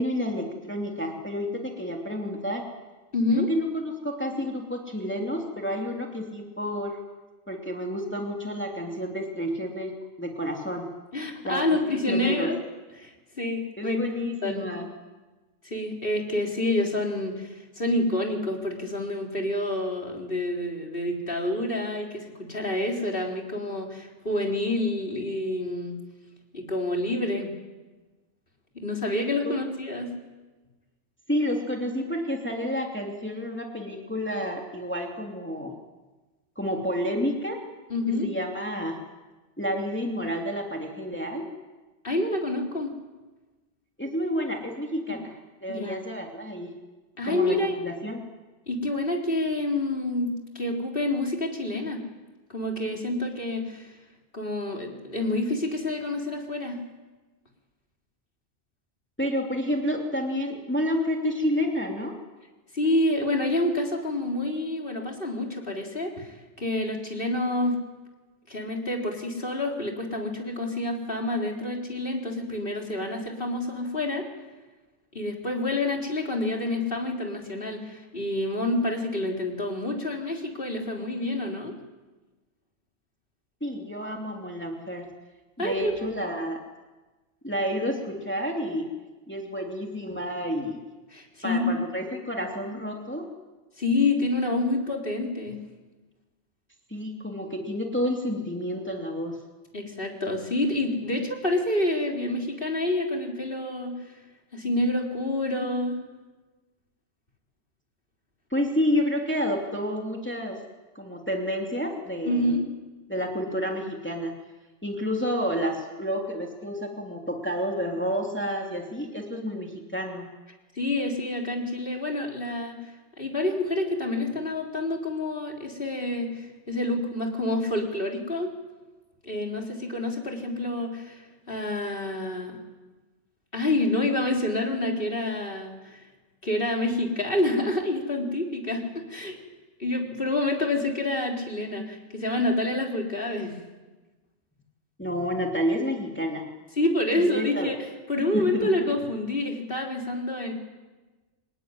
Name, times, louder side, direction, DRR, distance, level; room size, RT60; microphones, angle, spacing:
voice 1, 0.0-2.6 3.3-7.0 7.5-9.9 10.2-10.9 11.4-11.8 12.1-12.5 13.8-14.9 29.4-29.5 31.3-35.7 36.6-37.6 38.2-39.0 39.6-41.5 44.0-46.7 47.2-48.2 59.2-62.2 83.6-85.1 85.6-86.6 87.4-88.9 89.3-90.8 91.4-93.3 96.9-99.4 108.5-110.6 110.9-112.5 113.1-114.4 114.8-120.3 145.0-146.5 147.2-147.7 148.3-148.7, equal, 10° left, 1 dB, 3.0 m, -30 dB
voice 2, 3.1-3.5 11.1-12.6 13.0-14.0 14.4-14.8 15.6-26.0 26.5-27.5 28.7-30.1 37.9-38.3 42.0-42.9 45.7-46.0 47.2-47.8 48.7-52.0 52.5-53.9 54.3-56.8 62.7-67.8 68.5-74.2 75.1-81.7 85.6-86.1 91.1-91.8 93.8-95.6 99.7-104.1 104.5-106.0 112.3-112.7 120.7-128.5 129.2-132.6 133.5-136.1 136.4-139.4 139.8-143.6 146.7-147.8 148.1-150.5, left 2 dB, 55° left, 1 dB, 4.2 m, -28 dB
26.0 x 19.5 x 9.9 m, 1.2 s
omnidirectional pair, 1.2 m